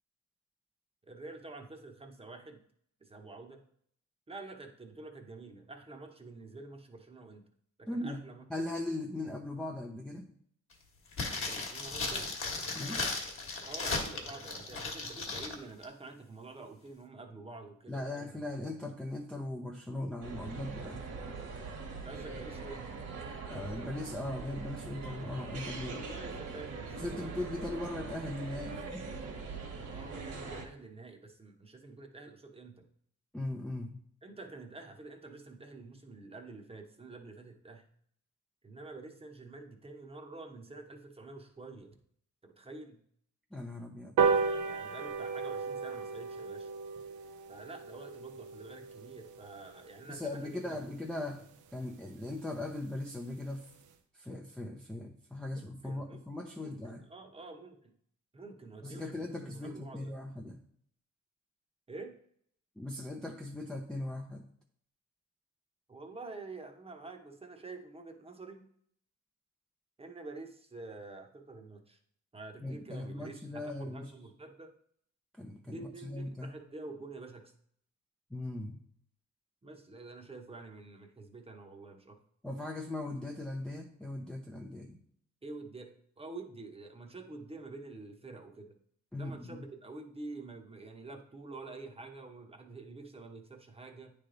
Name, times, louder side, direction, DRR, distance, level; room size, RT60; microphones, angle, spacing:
voice 1, 1.1-2.6 3.0-3.6 4.3-7.4 7.8-8.4 11.4-12.3 13.6-18.4 22.0-22.9 25.9-27.5 29.9-32.8 34.2-37.8 38.6-41.9 42.4-43.0 44.6-46.7 47.5-50.8 55.7-56.2 56.6-57.9 58.3-60.1 61.9-62.1 65.9-68.6 70.0-72.0 72.3-74.7 75.6-77.5 79.6-82.2 85.4-88.7 89.2-94.1, right 3 dB, 20° right, 4 dB, 1.0 m, -48 dB
voice 2, 7.9-8.2 8.5-10.3 12.7-13.0 17.9-21.0 23.5-26.1 27.0-29.2 33.3-34.0 43.5-44.1 50.1-51.4 51.7-53.7 54.1-57.0 58.8-60.6 62.8-64.5 72.6-74.1 75.4-76.5 78.3-78.8 82.4-85.0 89.1-89.6, left 2 dB, 5° left, 0 dB, 0.6 m, -39 dB
sound 1, 11.1-15.6 15.8-15.9, left 3 dB, 45° left, 1.4 m, -36 dB
sound 2, 20.2-30.7, right 4 dB, 55° right, 1.6 m, -42 dB
sound 3, 44.2-50.9 51.3-51.4 51.8-51.9 52.1-52.2 52.5-52.6 52.9-53.2 53.6-53.7, right 5 dB, 75° right, 0.7 m, -34 dB
9.1 x 3.4 x 3.9 m, 0.66 s
cardioid pair, 90°, 30 cm